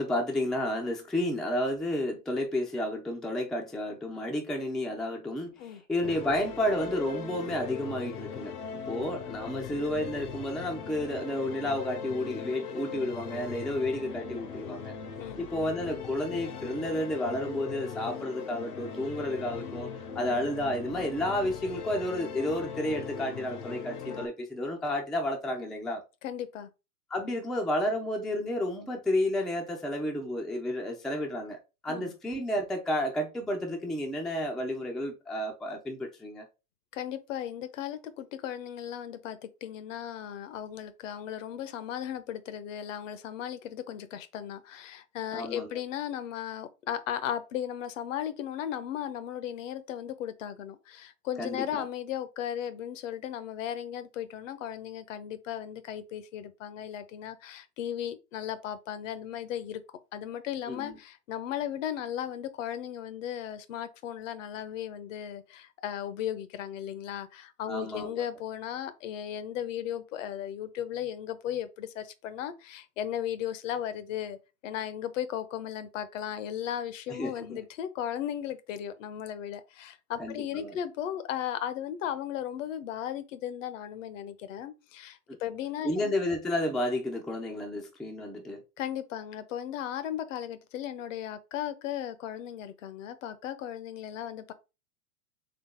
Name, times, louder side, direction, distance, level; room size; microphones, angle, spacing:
voice 1, 0.0-8.5 8.9-15.0 15.4-19.9 20.1-26.0 27.1-31.6 31.8-36.4 45.3-45.8 51.4-51.8 60.7-61.0 67.7-68.2 77.1-77.6 80.2-80.8 85.3-85.4 85.8-88.6, left 1 dB, ahead, 0.5 m, -31 dB
sound 1, 6.0-24.3, left 7 dB, 75° left, 1.2 m, -39 dB
voice 2, 26.2-26.7 31.9-32.1 36.9-59.8 60.1-74.4 74.6-86.0 88.8-94.5, left 10 dB, 55° left, 0.8 m, -36 dB
4.0 x 3.5 x 3.5 m
hypercardioid pair, 105°, 46 cm